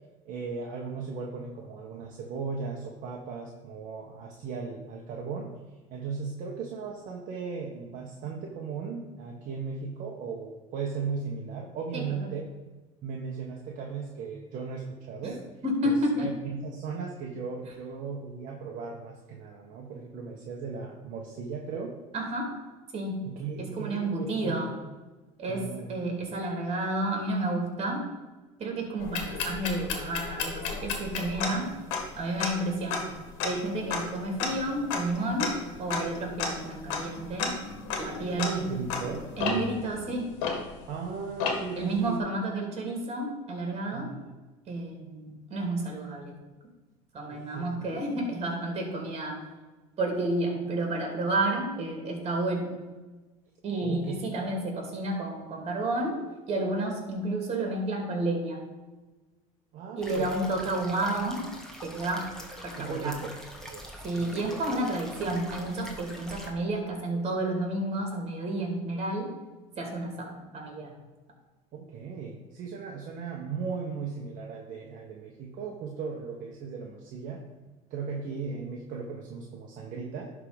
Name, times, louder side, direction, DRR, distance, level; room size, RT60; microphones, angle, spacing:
voice 1, 0.2-5.5 5.9-12.4 13.0-15.4 16.2-21.9 23.2-24.6 25.5-25.9 38.4-39.3 40.9-42.2 43.9-44.1 47.3-47.8 53.8-54.2 59.7-60.3 62.8-63.3 63.6-63.9 64.1-64.4 71.7-77.4 77.9-80.3, right 5 dB, 55° right, 0 dB, 1.3 m, -37 dB
voice 2, 15.6-16.3 22.1-22.5 22.9-23.2 23.6-24.7 25.4-28.1 28.6-31.7 32.2-33.1 33.4-37.6 38.0-38.8 39.4-40.3 41.8-44.1 44.7-46.3 47.1-49.4 50.0-52.7 53.6-56.2 56.5-58.6 60.0-61.5 61.8-62.3 62.6-63.2 64.0-69.3 69.8-70.9, right 2 dB, 40° right, 2 dB, 2.8 m, -31 dB
sound 1, 29.0-41.0 41.4-41.8, left 5 dB, 75° left, 1.7 m, -33 dB
sound 2, 60.0-66.5, equal, 5° left, 1.6 m, -44 dB
11.0 x 3.8 x 5.2 m, 1.2 s
supercardioid pair, 90°, 16 cm